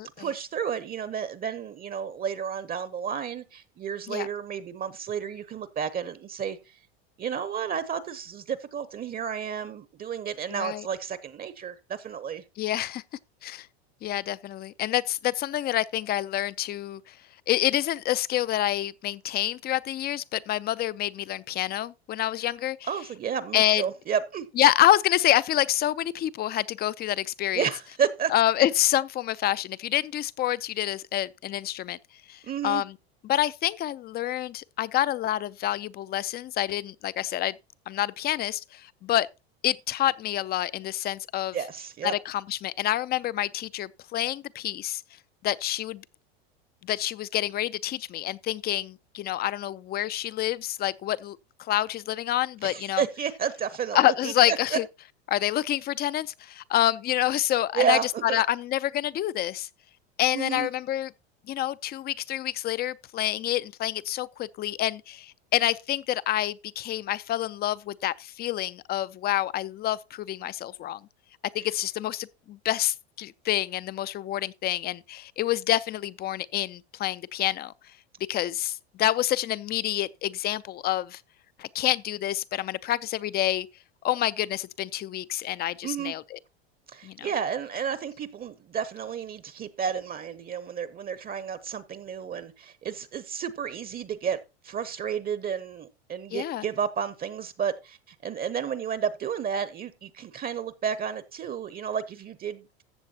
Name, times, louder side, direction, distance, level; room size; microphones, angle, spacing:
voice 1, 0.2-6.6 7.2-12.4 22.9-24.5 27.5-28.3 32.4-32.8 41.5-42.1 52.6-54.6 57.7-58.4 60.3-60.7 85.8-86.1 86.9-94.4 94.6-102.6, right 7 dB, 30° right, 0.8 m, -31 dB
voice 2, 10.5-10.9 12.6-13.0 13.4-13.7 14.0-17.2 17.5-22.9 23.5-23.8 24.6-27.7 28.3-32.0 32.3-33.0 33.2-37.5 37.9-39.3 39.6-41.6 42.0-45.0 45.4-46.0 46.8-53.0 53.9-54.9 55.3-59.7 60.2-61.1 61.5-71.1 71.5-77.7 78.3-81.2 81.6-83.7 84.0-86.4 87.0-87.3 96.3-96.7, left 13 dB, 30° left, 0.5 m, -27 dB
14.5 x 7.7 x 2.8 m
hypercardioid pair, 95°, 31 cm